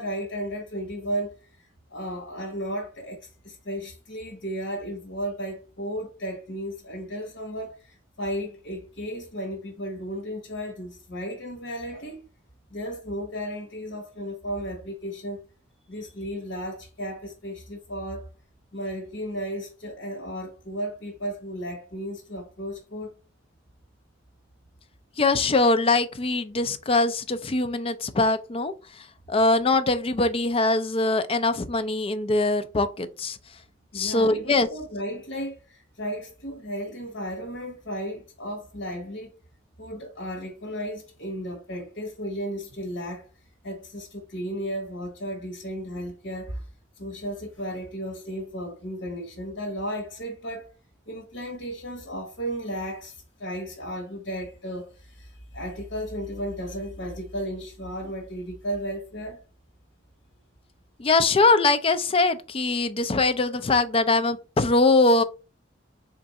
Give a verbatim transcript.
right under twenty-one uh, are not ex- especially they are involved by court. That means until someone fight a case, many people don't enjoy this right. In reality, there's no guarantees of uniform application. This leave large gap especially for marginalized or poor people who lack means to approach court. Yeah, sure. Like we discussed a few minutes back, no, uh, not everybody has uh, enough money in their pockets. Yeah, So because yes, of right, like rights to health, environment, rights of livelihood are recognized in the practice. Millions still lack access to clean air, water, decent healthcare, social security, or safe working conditions. The law exists, but implementations often lacks. Rights argue that uh, Article twenty-one doesn't magically ensure material welfare. yeah, sure. Like I said, ki despite of the fact that I'm a pro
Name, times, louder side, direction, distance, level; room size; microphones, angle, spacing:
voice 1, 0.0-12.3 12.7-15.4 15.9-18.3 18.7-23.2 33.9-39.3 39.8-43.3 43.6-46.7 47.0-50.7 51.1-59.4, equal, 80° left, 1.1 m, -34 dB
voice 2, 25.2-28.7 29.3-33.4 33.9-34.7 61.0-65.2, left 3 dB, 30° left, 0.4 m, -22 dB
3.6 x 2.6 x 4.0 m
head